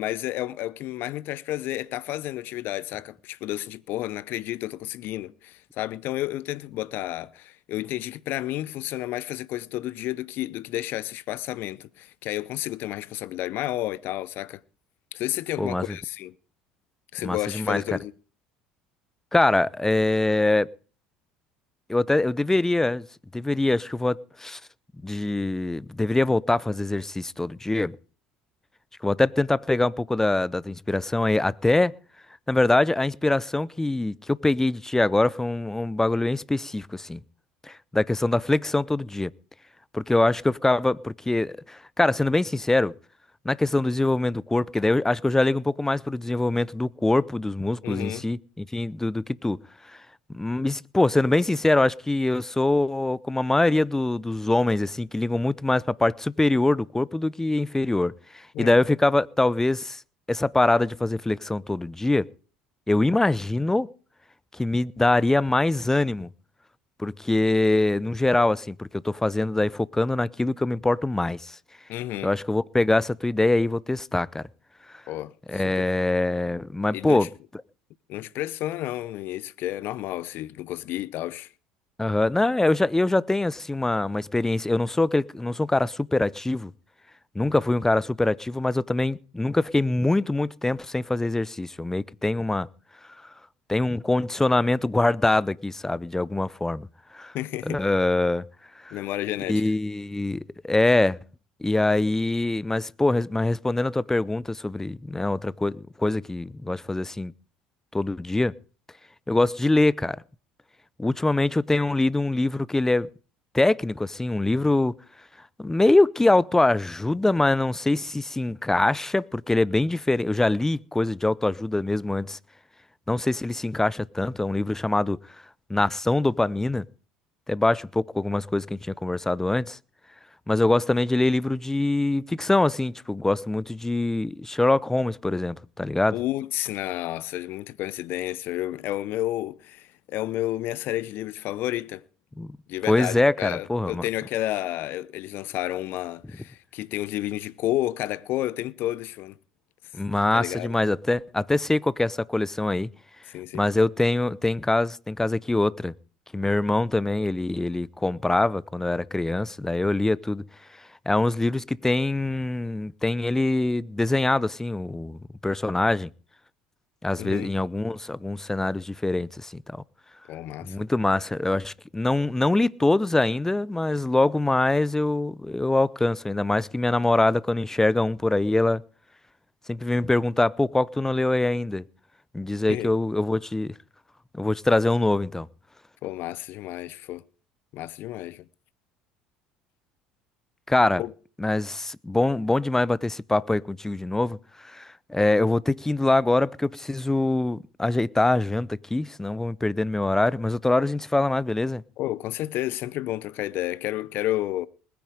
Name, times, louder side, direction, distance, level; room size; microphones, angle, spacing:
voice 1, 0.0-14.6 15.1-16.3 17.1-18.1 47.8-48.3 58.5-58.8 71.9-72.3 75.1-75.9 76.9-77.3 78.1-81.5 97.3-97.8 98.9-99.6 136.1-142.0 142.7-149.4 150.3-150.8 153.3-153.6 167.2-167.5 170.3-170.8 182.7-182.9 186.0-187.2 187.7-188.4 191.0-191.1 202.0-204.7, left 15 dB, 55° left, 0.7 m, -31 dB
voice 2, 15.6-16.0 17.2-17.8 19.3-20.7 21.9-23.0 23.3-24.6 25.0-28.0 29.0-31.9 32.5-37.2 37.6-39.3 39.9-42.9 43.4-49.6 50.3-60.0 60.3-62.3 62.9-63.9 64.5-66.3 67.0-71.5 72.2-74.4 75.5-77.3 82.0-86.7 87.3-92.7 93.7-96.9 97.1-97.3 97.6-98.4 98.8-99.0 99.5-101.2 101.6-107.3 107.9-108.5 109.3-110.2 111.0-113.1 113.5-114.9 115.6-122.4 123.1-125.2 125.7-126.8 127.5-129.8 130.5-136.2 142.4-142.6 142.9-144.0 149.9-152.9 153.5-155.9 156.3-160.4 161.1-166.1 167.0-169.8 170.6-178.8 179.7-181.8 182.3-183.7 184.3-185.5 190.7-191.0 191.4-194.4 194.6-201.8, left 2 dB, 10° left, 0.6 m, -24 dB
20.5 x 9.4 x 5.0 m
hypercardioid pair, 65°, 4 cm